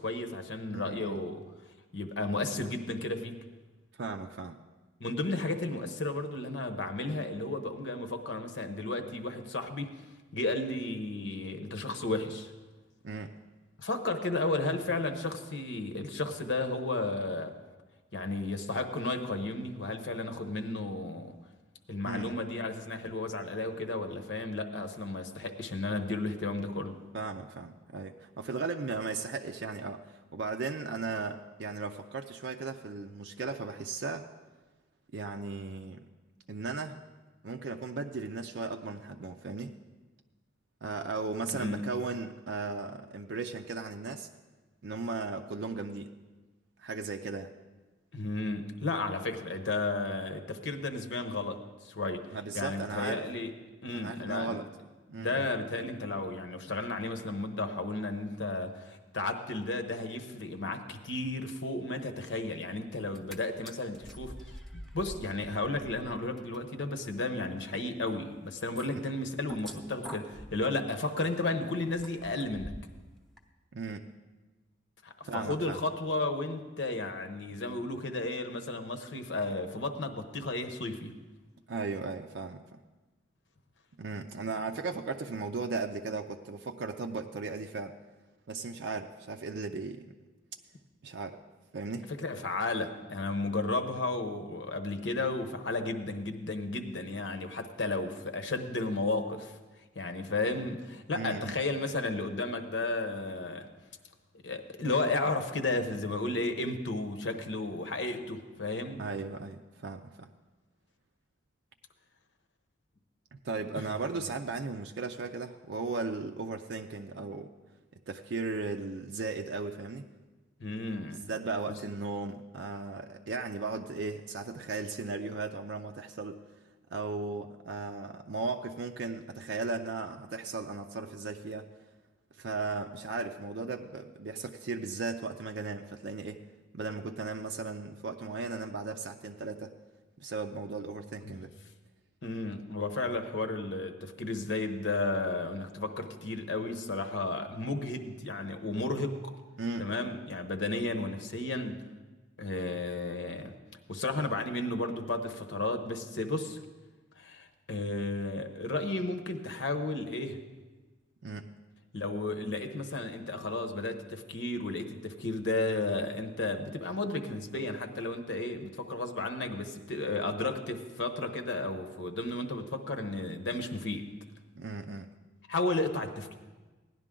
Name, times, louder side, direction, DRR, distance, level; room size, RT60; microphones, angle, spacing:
voice 1, 0.0-1.4 1.9-3.4 5.0-9.9 10.3-12.5 13.8-17.5 18.1-21.4 21.9-27.0 41.5-41.9 48.1-52.3 52.5-53.5 53.8-54.6 55.1-64.4 64.7-72.8 75.0-81.2 92.2-99.5 99.9-103.7 104.4-109.0 120.6-121.3 141.2-141.3 142.2-149.3 149.8-151.8 152.4-153.5 153.9-156.6 157.2-160.4 161.9-174.1 175.5-176.3, left 2 dB, 75° left, 6 dB, 1.0 m, -33 dB
voice 2, 0.7-1.2 4.0-4.6 13.0-13.3 22.0-22.3 27.1-34.3 35.1-36.0 36.5-37.0 37.4-39.7 40.8-44.3 44.8-46.1 46.8-47.5 52.3-53.2 53.9-54.7 55.1-55.5 69.0-69.1 73.7-74.1 75.2-75.8 81.7-82.8 84.0-87.9 88.5-90.1 91.0-91.4 91.7-92.1 101.1-101.6 109.0-110.3 113.4-117.5 118.1-120.0 121.3-126.4 126.9-131.7 132.3-136.4 136.7-139.7 140.2-141.5 149.6-149.9 161.2-161.5 174.6-175.1, right 4 dB, 65° right, 4 dB, 0.5 m, -36 dB
sound 1, 63.0-63.4 63.6-73.0 73.4-73.5, equal, ahead, 0.8 m, -47 dB
16.5 x 10.5 x 3.8 m, 1.2 s
head